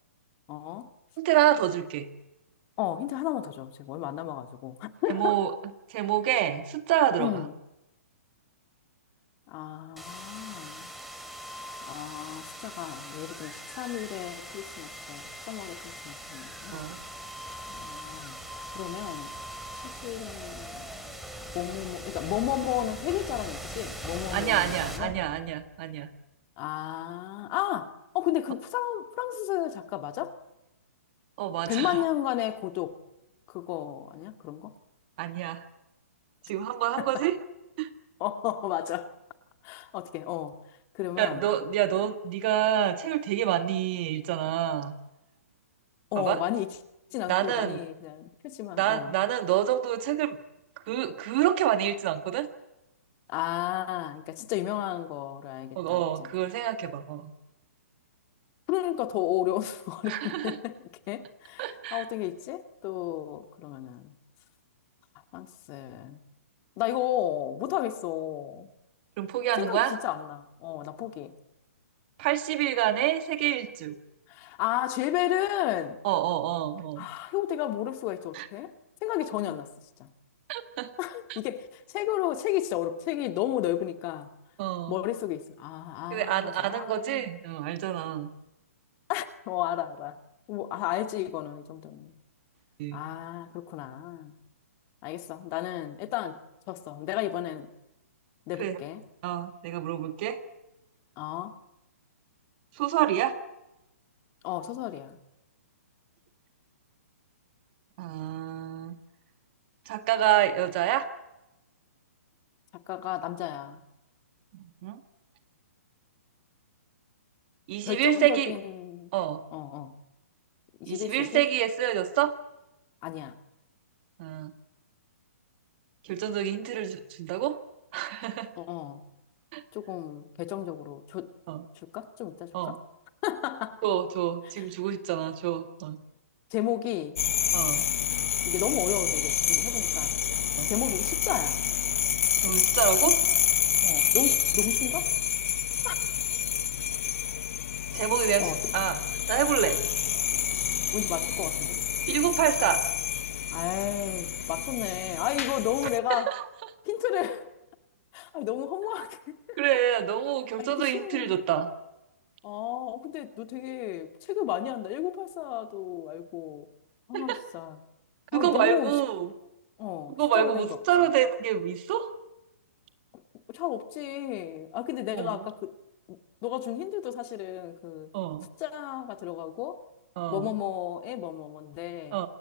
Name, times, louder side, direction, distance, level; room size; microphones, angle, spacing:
voice 1, 0.5-0.9 2.8-5.4 7.2-7.5 9.5-10.9 11.8-16.9 17.7-18.4 18.7-19.3 19.8-20.9 21.5-25.2 26.6-30.4 31.7-33.0 33.5-34.7 37.0-37.2 38.2-39.1 39.6-40.6 40.9-41.5 46.1-46.7 47.1-49.2 53.3-56.3 58.7-64.2 65.3-66.2 66.8-68.7 69.6-71.3 74.3-76.0 77.0-78.7 79.0-79.7 80.0-80.1 81.0-84.3 84.9-87.3 89.1-90.2 90.5-92.2 92.9-94.3 95.0-96.4 96.7-97.7 98.5-99.0 101.2-101.6 104.4-105.2 112.7-113.8 117.9-119.1 119.5-120.0 120.8-121.5 123.0-123.4 128.6-129.0 129.7-131.3 131.8-132.8 133.2-133.8 134.6-134.7 136.5-137.2 138.5-140.2 140.7-141.6 143.8-145.1 145.8-145.9 148.4-148.7 150.9-151.8 153.5-156.3 156.8-157.5 158.1-159.8 160.6-161.4 162.4-166.7 167.1-167.8 168.3-169.0 169.8-170.7 173.1-173.2 173.5-175.8 176.1-178.1 178.6-179.8 180.3-182.2, left 14 dB, 30° left, 2.3 m, -33 dB
voice 2, 1.2-2.1 5.1-5.5 5.9-7.4 16.7-17.0 24.3-26.1 31.4-32.0 35.2-35.6 36.5-37.4 37.8-37.9 41.2-45.0 46.2-46.4 47.3-47.8 48.8-50.4 50.9-52.5 55.8-57.3 60.1-60.5 61.6-62.0 69.2-70.0 72.2-74.0 76.0-77.1 78.3-78.5 80.5-80.9 81.3-81.4 84.6-84.9 86.1-88.3 92.8-93.0 98.6-98.8 99.2-100.4 102.8-103.4 108.0-109.0 109.9-111.1 114.5-115.0 117.7-118.5 119.1-119.4 120.9-122.4 124.2-124.5 126.1-127.6 127.9-128.5 129.5-129.6 131.5-131.6 132.5-132.8 133.8-136.0 137.5-137.8 140.6-140.7 142.4-143.2 147.9-149.0 149.3-149.8 152.1-152.9 156.1-156.4 159.6-161.7 167.1-167.4 168.3-169.3 170.2-172.1 175.1-175.4 178.1-178.5 180.2-180.5 182.1-182.3, right 12 dB, 40° right, 2.0 m, -27 dB
sound 1, 10.0-25.8, equal, ahead, 4.0 m, -41 dB
sound 2, 137.2-156.0, left 10 dB, 60° left, 0.9 m, -28 dB
28.0 x 22.0 x 8.7 m
hypercardioid pair, 140°, 8 cm